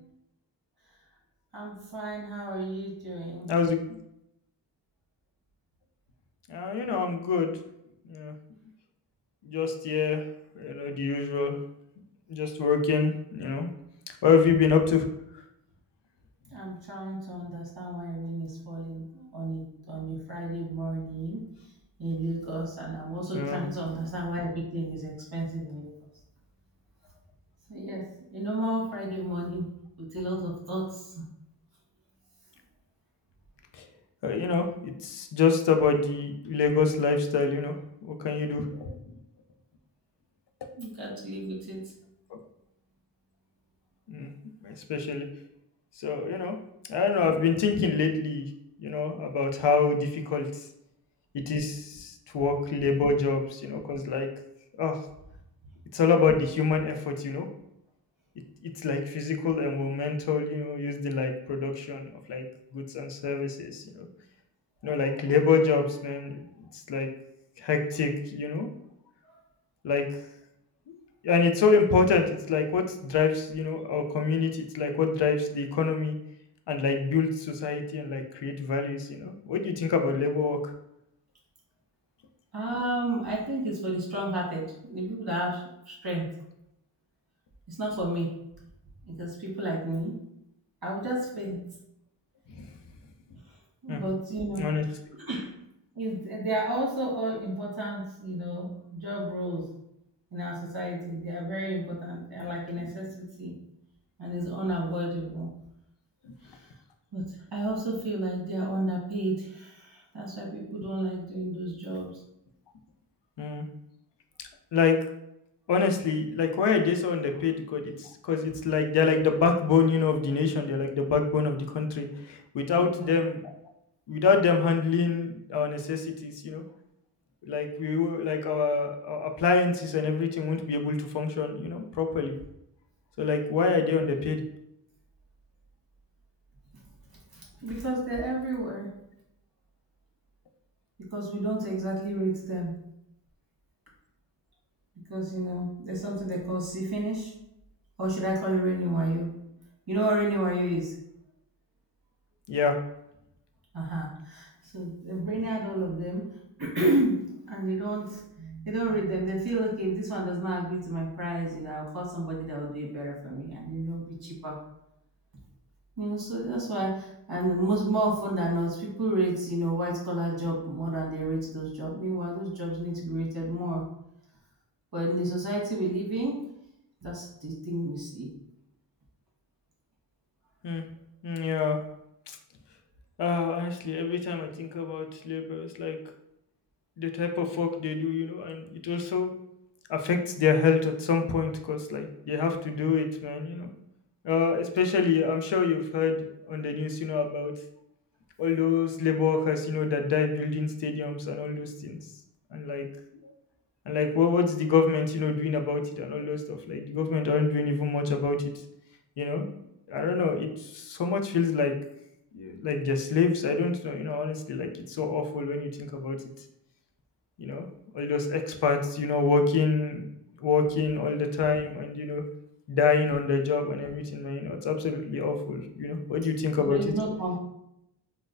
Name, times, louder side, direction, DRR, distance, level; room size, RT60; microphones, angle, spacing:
voice 1, 1.5-3.5 16.5-21.4 22.0-25.9 27.7-28.0 28.3-29.7 30.0-31.2 40.8-41.8 69.3-69.4 82.5-86.3 87.7-88.3 89.1-90.1 90.8-91.6 93.8-94.7 95.2-95.5 95.9-99.6 100.3-103.1 103.4-103.5 104.2-105.5 107.1-107.2 107.5-112.2 122.7-123.1 137.3-138.9 141.1-142.7 145.1-147.3 148.0-149.3 149.9-150.9 153.7-156.3 156.6-164.6 166.0-173.8 174.9-176.4 177.0-178.3 226.6-227.4, right 1 dB, 60° right, -4 dB, 1.3 m, -31 dB
voice 2, 3.5-4.0 6.5-7.6 8.1-8.3 9.4-10.2 10.6-11.6 12.3-13.7 14.1-15.1 23.3-23.6 33.8-33.9 34.2-37.7 38.0-39.0 44.1-44.3 44.6-45.3 46.0-46.6 46.9-48.5 48.8-50.5 51.3-54.3 54.8-55.0 55.9-57.5 58.6-62.4 62.7-64.1 64.8-66.3 66.6-67.1 67.6-68.7 69.8-70.2 70.9-71.0 71.2-76.2 76.7-80.7 92.5-92.7 93.9-94.0 94.6-94.8 106.2-106.3 113.4-113.7 114.7-115.0 115.7-123.5 124.1-126.6 127.4-132.4 133.2-134.4 152.5-152.8 180.6-180.8 181.2-181.8 182.3-182.4 183.2-186.0 187.0-189.3 189.9-193.7 194.2-197.5 198.4-202.0 202.5-202.9 203.9-208.4 209.2-209.5 209.9-211.7 212.3-216.2 217.4-217.7 217.9-220.1 220.4-222.2 222.7-226.8, left 5 dB, 80° left, 5 dB, 0.5 m, -26 dB
4.0 x 2.1 x 2.5 m, 0.80 s
wide cardioid pair, 85°, 42 cm